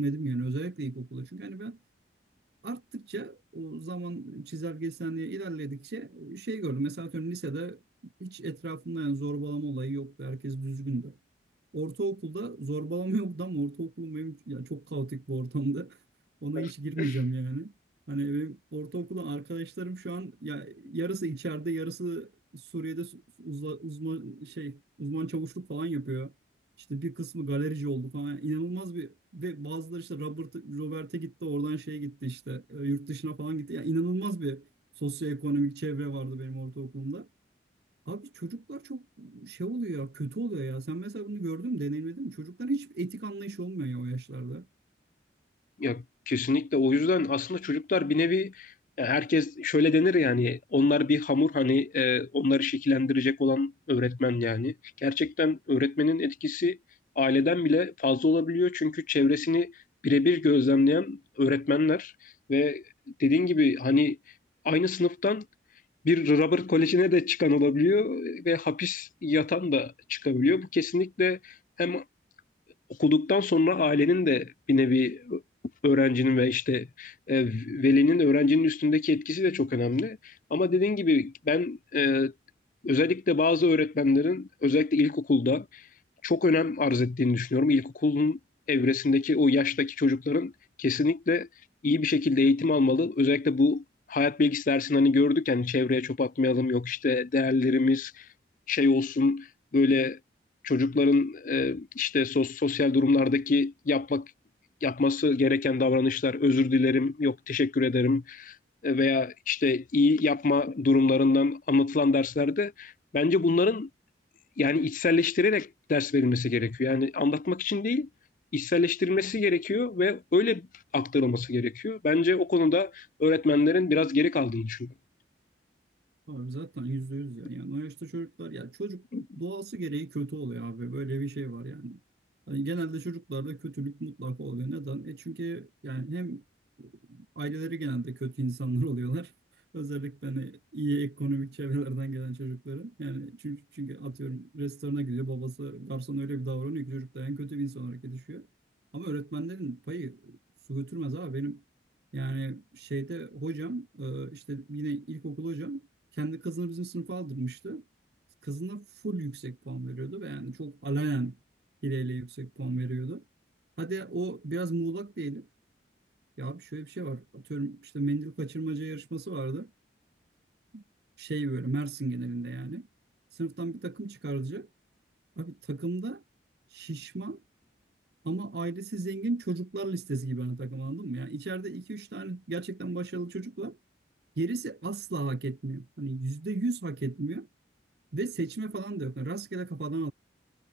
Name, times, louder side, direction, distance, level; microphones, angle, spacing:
voice 1, 0.0-1.8 2.6-7.8 8.2-11.2 11.7-16.0 16.4-17.7 18.1-26.3 26.8-34.7 35.0-37.3 38.1-44.7 126.3-132.0 132.5-136.4 136.8-139.3 139.7-148.5 148.9-150.4 150.7-151.6 152.1-155.8 156.1-157.8 158.4-161.4 161.8-163.2 163.8-165.5 166.4-169.7 170.7-170.8 171.2-172.9 173.3-174.7 175.4-176.2 176.7-177.4 178.2-183.8 184.4-187.5 188.1-190.1, right 2 dB, 65° right, 0.7 m, -34 dB
voice 2, 45.8-48.7 49.0-54.7 55.0-56.8 57.2-59.7 60.0-62.1 62.5-62.8 63.2-64.2 64.6-65.4 66.0-72.0 73.0-75.4 75.8-80.2 80.5-82.3 82.8-85.8 86.2-88.4 88.7-90.5 90.8-91.5 91.8-93.8 94.1-98.2 98.7-99.5 99.7-100.2 100.6-104.3 104.8-108.5 108.8-113.9 114.6-118.1 118.5-120.7 120.9-124.9 129.1-129.2, left 3 dB, 45° left, 0.5 m, -25 dB
head